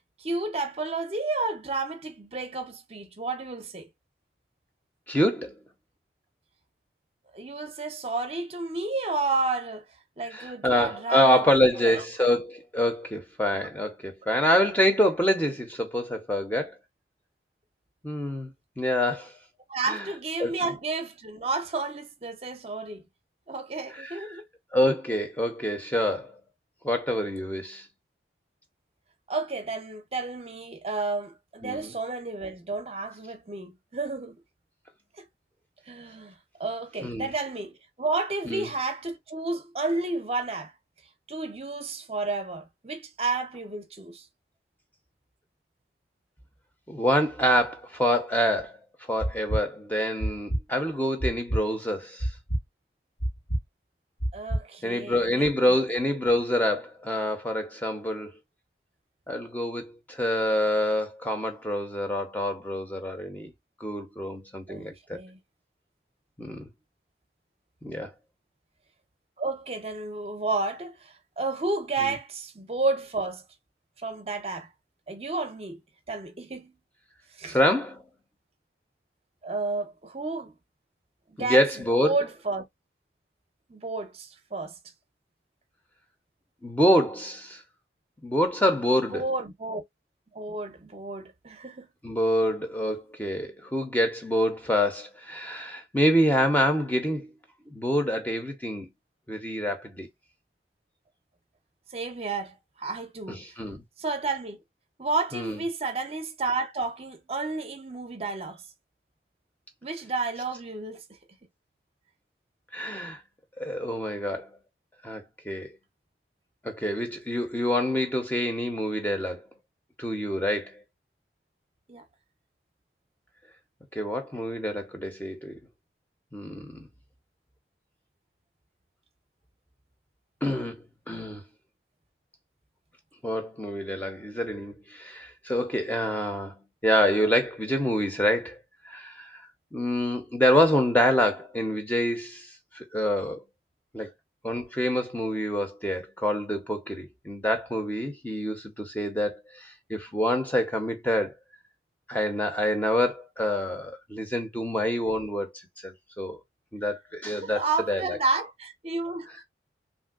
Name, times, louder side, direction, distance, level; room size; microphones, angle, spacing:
voice 1, 0.2-3.9 7.3-9.8 10.2-11.4 11.8-12.0 12.3-12.4 19.7-23.0 23.5-24.4 29.3-34.4 35.2-35.3 35.9-36.3 36.6-40.7 41.3-44.3 54.3-55.8 64.7-65.4 69.4-73.4 74.0-74.7 75.1-75.8 76.1-76.7 77.3-77.6 79.4-80.5 81.3-82.6 83.7-84.8 89.0-89.8 90.3-91.9 101.9-103.4 104.0-104.6 105.0-108.6 109.8-111.0 121.9-122.0 157.4-159.3, right 3 dB, 35° right, 0.7 m, -31 dB
voice 2, 5.1-5.5 10.3-16.7 18.0-19.3 19.9-20.1 20.4-20.6 23.9-24.2 24.7-26.3 26.8-27.9 31.6-31.9 37.0-37.3 38.5-38.7 46.9-52.3 54.8-58.3 59.3-63.5 63.8-65.2 66.4-66.7 67.8-68.1 77.5-78.0 81.4-82.1 86.6-87.6 88.2-89.2 92.0-97.3 97.7-98.9 99.3-100.1 103.3-103.8 105.3-105.6 112.7-113.2 113.6-114.5 115.0-115.7 116.6-119.4 120.0-120.8 123.9-125.6 126.3-126.8 130.4-131.4 133.2-136.6 136.8-138.6 138.8-139.4 139.7-143.4 143.9-144.1 144.4-151.3 152.1-155.5 155.8-156.4 156.7-158.2, equal, 10° left, 0.7 m, -26 dB
sound 1, 49.2-49.6 50.2-50.6 51.2-51.6 52.2-52.6 53.2-53.6 54.2-54.6, right 1 dB, 70° left, 1.4 m, -27 dB
3.4 x 2.6 x 2.3 m
head